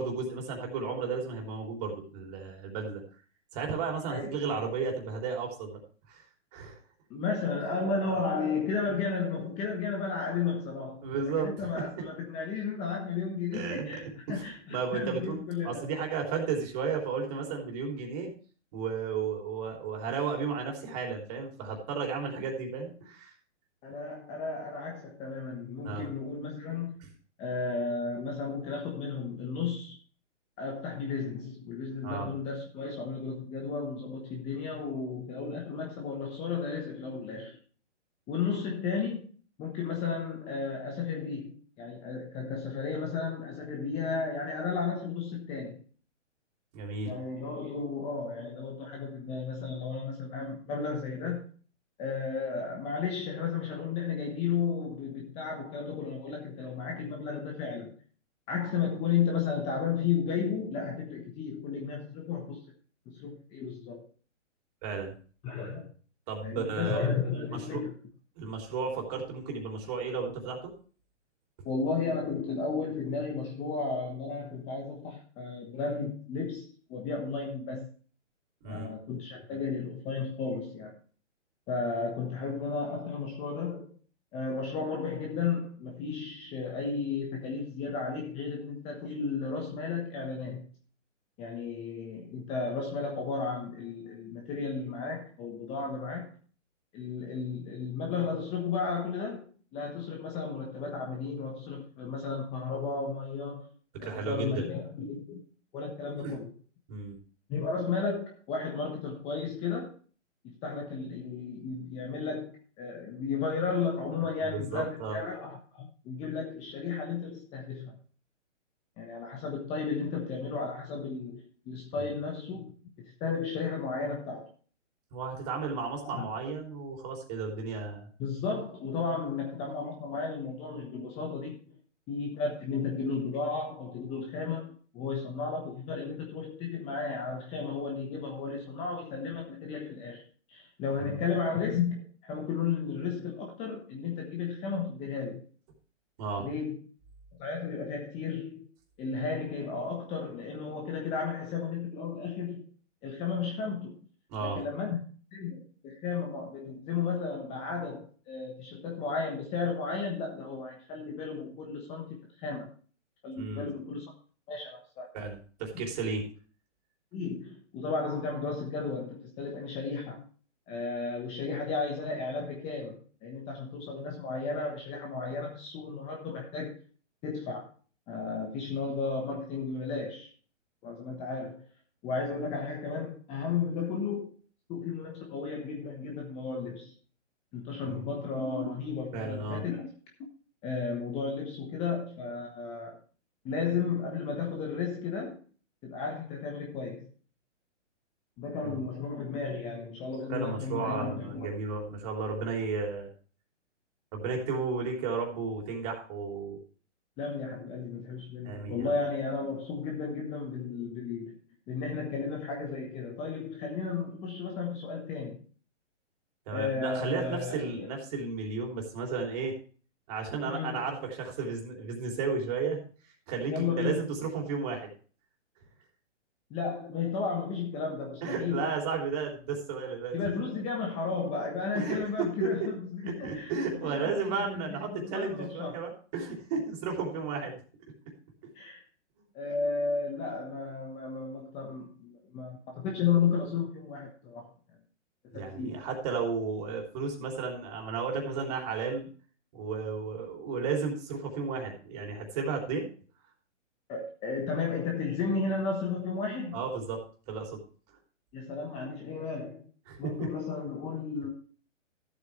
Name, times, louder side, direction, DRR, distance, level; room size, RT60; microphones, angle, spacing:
voice 1, 0.0-3.0 3.5-5.8 6.1-6.2 6.5-6.8 8.0-8.2 8.9-9.0 11.0-11.9 13.5-18.3 18.7-23.3 25.8-26.1 32.0-32.3 46.7-47.1 64.8-65.1 66.3-67.5 67.7-67.8 68.4-70.7 78.6-78.9 104.0-104.6 106.2-106.3 106.9-107.2 114.4-115.2 121.9-122.1 125.1-128.1 141.0-141.2 146.2-146.5 154.3-154.6 163.4-163.7 165.1-166.3 187.8-188.1 189.1-189.6 198.6-198.9 200.3-203.1 204.1-206.6 208.4-208.9 216.5-219.5 220.1-222.8 223.3-224.9 228.2-230.1 231.7-232.7 233.0-237.6 245.3-249.1 249.5-252.9 256.5-257.6 259.9-260.3, right 5 dB, 30° right, 1 dB, 3.3 m, -33 dB
voice 2, 7.1-15.9 23.8-27.0 27.4-30.0 30.6-37.6 38.3-39.3 39.6-45.8 47.0-51.4 52.0-58.0 58.5-62.6 63.1-64.0 65.4-65.9 66.4-68.0 71.6-77.9 78.6-81.0 81.7-83.9 84.3-90.7 91.4-96.3 96.9-103.6 104.0-105.4 105.7-106.5 107.5-109.9 110.4-118.0 119.0-124.5 126.1-126.3 128.2-131.6 132.1-140.2 140.5-145.4 146.4-146.8 147.4-148.6 149.0-152.7 153.0-154.0 154.4-155.0 155.3-162.7 163.2-164.1 164.5-165.1 167.1-170.2 170.7-176.8 177.2-177.7 178.1-180.3 180.8-181.7 182.0-184.3 184.7-186.9 187.5-189.9 190.6-193.0 193.4-195.4 195.8-197.1 198.4-201.5 207.2-211.3 211.7-215.4 216.5-217.9 220.4-220.8 223.5-224.0 226.5-228.7 230.1-233.5 233.8-235.8 238.5-238.8 239.3-244.5 245.3-245.7 253.9-256.6 258.3-259.7 260.0-261.3, left 5 dB, 15° left, 2 dB, 1.2 m, -33 dB
14.0 x 8.4 x 3.2 m, 0.40 s
hypercardioid pair, 150°, 37 cm